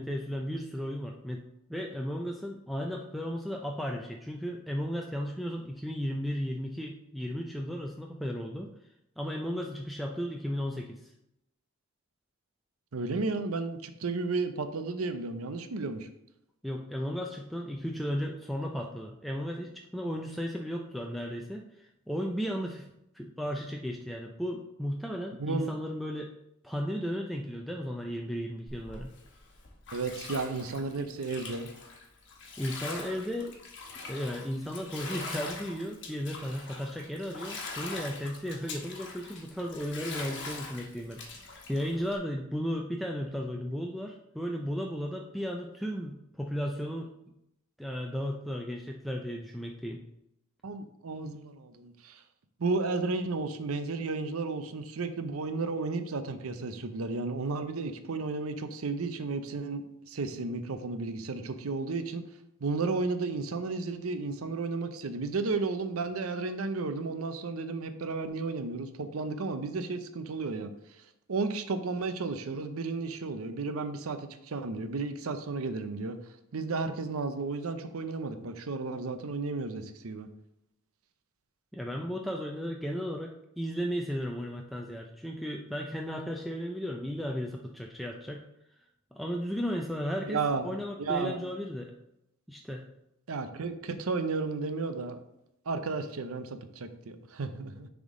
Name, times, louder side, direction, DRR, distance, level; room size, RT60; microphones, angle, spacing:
voice 1, 0.0-1.4 1.7-8.7 9.2-11.1 16.6-22.9 23.1-26.3 26.6-29.1 32.6-33.5 34.1-47.1 47.8-50.0 81.7-88.4 89.1-91.9 92.5-92.8, equal, ahead, 0 dB, 0.4 m, -35 dB
voice 2, 12.9-16.1 25.4-25.7 29.9-31.7 50.6-52.2 52.6-62.2 62.6-70.7 71.3-76.2 76.5-80.3 90.3-90.7 91.0-91.4 93.3-95.2 95.7-97.9, right 3 dB, 75° right, 10 dB, 0.6 m, -33 dB
Bathtub (filling or washing), 28.7-42.2, left 3 dB, 55° left, 1.2 m, -43 dB
9.9 x 3.6 x 3.7 m, 0.83 s
head